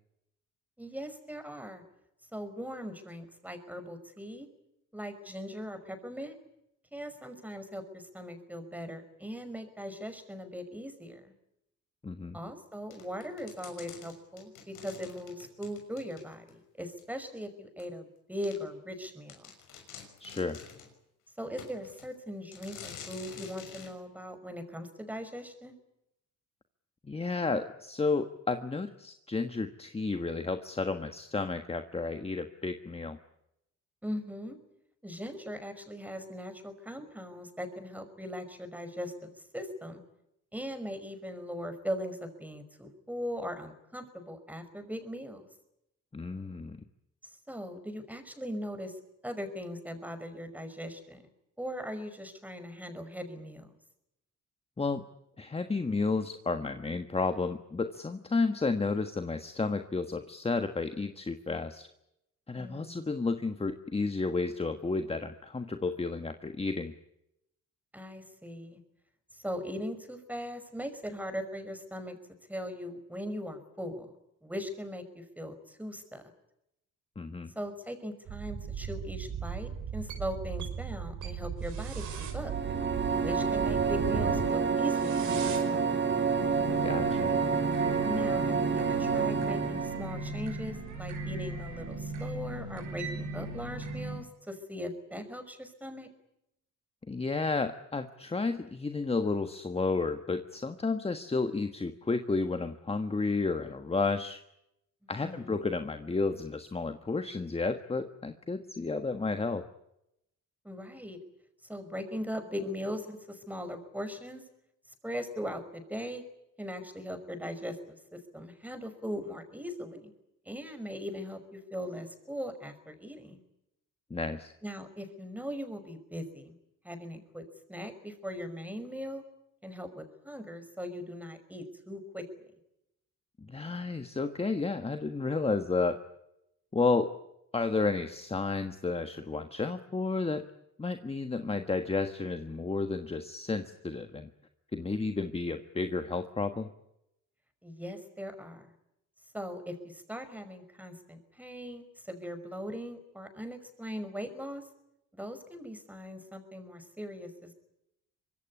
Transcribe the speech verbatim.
Yes, there are. So, warm drinks like herbal tea, like ginger or peppermint, can sometimes help your stomach feel better and make digestion a bit easier. Hmm. Also, water is always helpful because it moves food through your body, especially if you ate a big or rich meal. Sure. So, is there a certain drink or food you want to know about when it comes to digestion? Yeah, so I've noticed ginger tea really helps settle my stomach after I eat a big meal. Mm-hmm. Ginger actually has natural compounds that can help relax your digestive system and may even lower feelings of being too full or uncomfortable after big meals. Mmm. So, do you actually notice other things that bother your digestion, or are you just trying to handle heavy meals? Well, heavy meals are my main problem, but sometimes I notice that my stomach feels upset if I eat too fast. And I've also Mm, been looking for easier ways to avoid that uncomfortable feeling after eating. I see. So, eating too fast makes it harder for your stomach to tell you when you are full, which can make you feel too stuffed. Hmm. So, taking time to chew each bite can slow things down and help your body keep up, which can make big meals feel easier for your stomach. Gotcha. Now, have you ever tried making small changes like eating a little slower or breaking up large meals to see if that helps your stomach? Yeah, I've tried eating a little slower, but sometimes I still eat too quickly when I'm hungry or in a rush. I haven't Hmm. broken up my meals into smaller portions yet, but I could see how that might help. Right. So, breaking up big meals into smaller portions spreads throughout the day can actually help your digestive system handle food more easily and may even help you feel less full after eating. Nice. Now, if you know you will be busy, having a quick snack before your main meal can help with hunger so you do not eat too quickly. Nice. Okay. Yeah, I didn't realize that. Well, are there any signs that I should watch out for that might mean that my digestion is more than just sensitive and could maybe even be a bigger health problem? Yes, there are. So, if you start having constant pain, severe bloating, or unexplained weight loss, those can be signs something more serious is.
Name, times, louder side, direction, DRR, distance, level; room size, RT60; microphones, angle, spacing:
voice 1, 0.8-1.8 2.3-4.5 4.9-6.4 6.9-11.3 12.3-19.5 21.4-25.8 34.0-34.6 35.0-40.0 40.5-45.5 47.2-49.0 49.2-51.2 51.6-53.7 62.6-63.1 67.9-68.8 69.3-72.2 72.5-74.2 74.4-76.2 77.6-82.5 83.1-86.0 88.0-96.1 105.0-105.6 110.6-111.2 111.6-114.4 115.0-116.2 116.6-120.1 120.5-123.4 124.6-126.5 126.8-129.2 129.6-132.2 147.6-148.7 149.3-154.6 155.1-157.5, equal, 5° right, 8 dB, 5.6 m, -40 dB
voice 2, 12.0-12.4 20.2-20.6 27.0-33.2 46.1-46.8 54.8-55.0 55.4-61.9 62.5-66.9 77.2-77.5 86.8-87.3 97.1-104.4 105.1-109.7 124.1-124.5 133.4-136.0 136.7-137.1 137.5-140.5 140.8-144.3 144.7-146.7, left 3 dB, 20° left, 8 dB, 1.4 m, -32 dB
sound 1, 12.9-16.6 17.0-17.1 17.8-17.9 18.4-18.6 19.0-19.1 19.3-20.9 21.6-22.1 22.5-23.9, left 7 dB, 85° left, 6.1 m, -48 dB
sound 2, 78.3-94.2, right 4 dB, 80° right, 6.0 m, -38 dB
sound 3, 82.3-90.1, right 5 dB, 40° right, 3.0 m, -28 dB
25.0 x 21.0 x 9.8 m, 0.83 s
cardioid pair, 90°, 30 cm